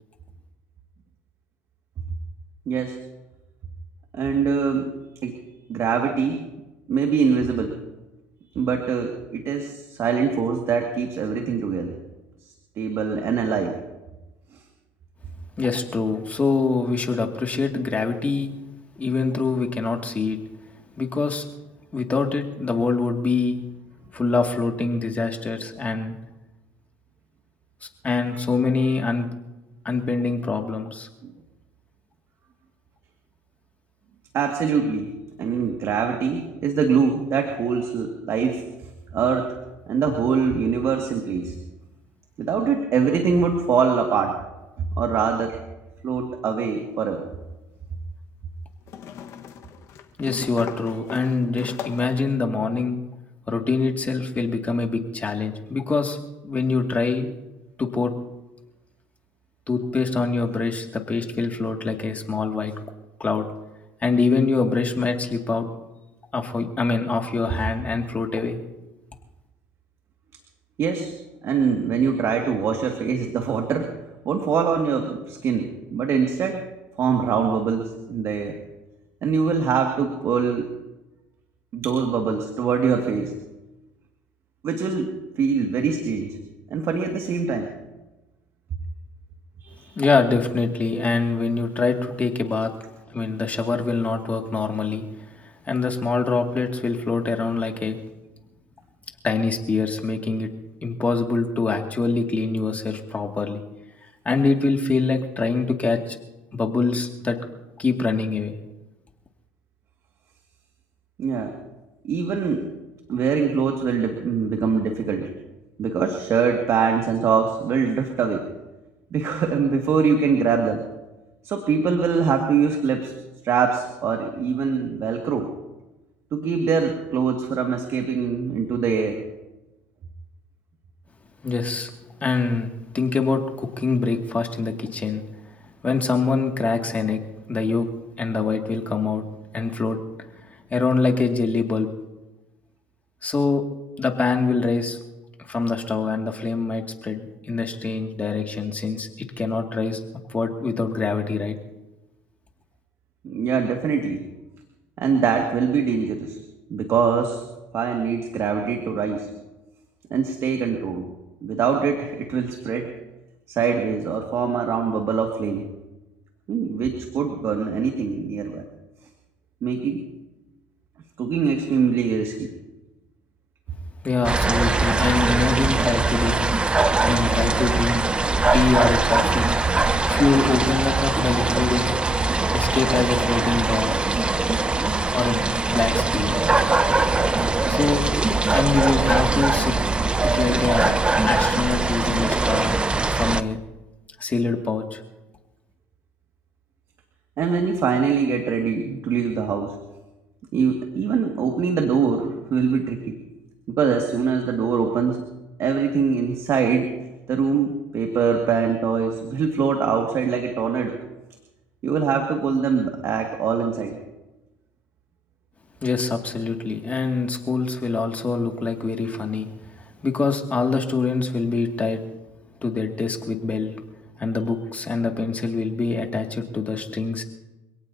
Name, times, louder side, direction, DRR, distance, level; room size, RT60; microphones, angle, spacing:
voice 1, 2.7-3.0 4.1-4.9 5.2-5.4 5.7-6.5 6.9-7.8 8.6-12.0 12.4-13.8 28.3-28.4 31.2-31.3 34.3-35.1 35.4-38.6 39.1-39.6 39.9-41.6 42.4-44.4 45.0-45.6 46.0-47.3 70.8-71.1 71.4-73.9 74.3-76.7 77.0-78.6 79.2-80.8 81.7-83.3 84.6-86.4 86.7-87.7 89.6-90.0 111.2-111.6 112.0-112.7 113.1-115.3 115.8-118.5 119.1-120.8 121.4-123.1 123.4-125.5 126.3-129.2 153.2-154.2 155.0-156.4 156.7-157.4 157.7-159.3 160.1-161.1 161.4-162.9 163.5-165.7 166.5-168.6 169.6-170.0 171.2-172.5 197.4-199.8 200.5-203.2 203.7-205.2 205.6-206.9 207.3-211.0 211.8-214.0, right 6 dB, 50° right, 3 dB, 2.2 m, -23 dB
voice 2, 15.6-18.5 19.0-20.4 21.0-21.5 21.9-23.6 24.1-26.2 28.0-29.3 29.8-31.1 50.2-53.0 53.5-56.2 56.4-57.3 57.8-58.1 59.7-62.7 63.2-63.5 64.0-65.7 66.3-68.6 90.0-92.7 93.1-95.0 95.6-98.0 99.2-100.5 100.8-103.6 104.2-106.2 106.5-107.4 107.8-108.5 131.4-131.9 132.2-135.2 135.8-137.2 137.5-137.9 138.2-139.2 139.5-140.0 140.4-141.9 143.2-143.6 144.0-145.0 145.5-150.0 150.3-151.6 174.0-176.5 177.0-178.0 178.5-179.5 180.0-182.0 182.5-184.0 185.1-186.4 187.7-188.0 188.5-189.7 190.3-190.9 191.3-193.6 194.2-195.0 215.8-219.5 220.0-222.0 222.6-223.7 224.2-227.2, left 4 dB, 25° left, 3 dB, 2.4 m, -24 dB
sound 1, 46.9-47.0 48.9-52.2, left 9 dB, 60° left, 1.5 m, -37 dB
sound 2, 174.2-193.4, right 3 dB, 20° right, 0.9 m, -21 dB
27.0 x 17.5 x 2.9 m, 1.0 s
supercardioid pair, 80°, 6 cm